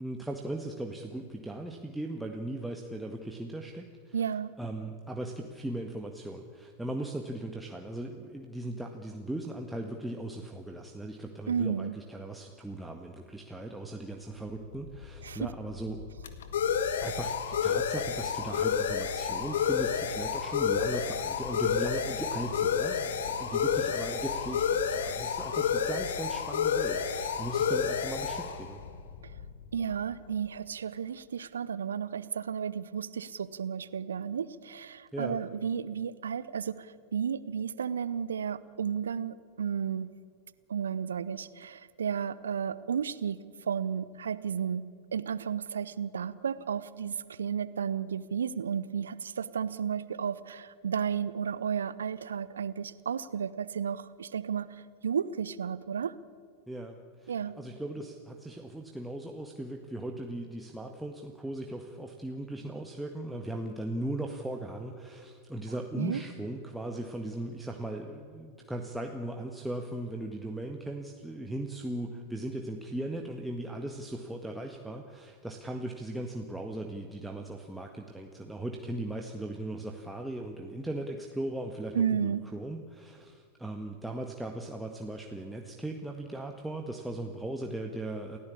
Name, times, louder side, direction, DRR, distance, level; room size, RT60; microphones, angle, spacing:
voice 1, 0.0-4.2 4.6-16.1 17.0-28.8 35.1-35.4 56.7-88.4, right 1 dB, 5° right, 2 dB, 1.7 m, -38 dB
voice 2, 4.1-4.5 11.5-11.9 15.2-15.5 29.2-29.3 29.7-40.1 40.7-56.1 57.3-57.6 66.0-66.2 81.9-82.4, right 7 dB, 70° right, 17 dB, 0.9 m, -33 dB
sound 1, 14.6-30.0, left 7 dB, 60° left, 1.8 m, -30 dB
29.0 x 16.0 x 8.6 m, 2.1 s
figure-of-eight pair, 90°, 0 cm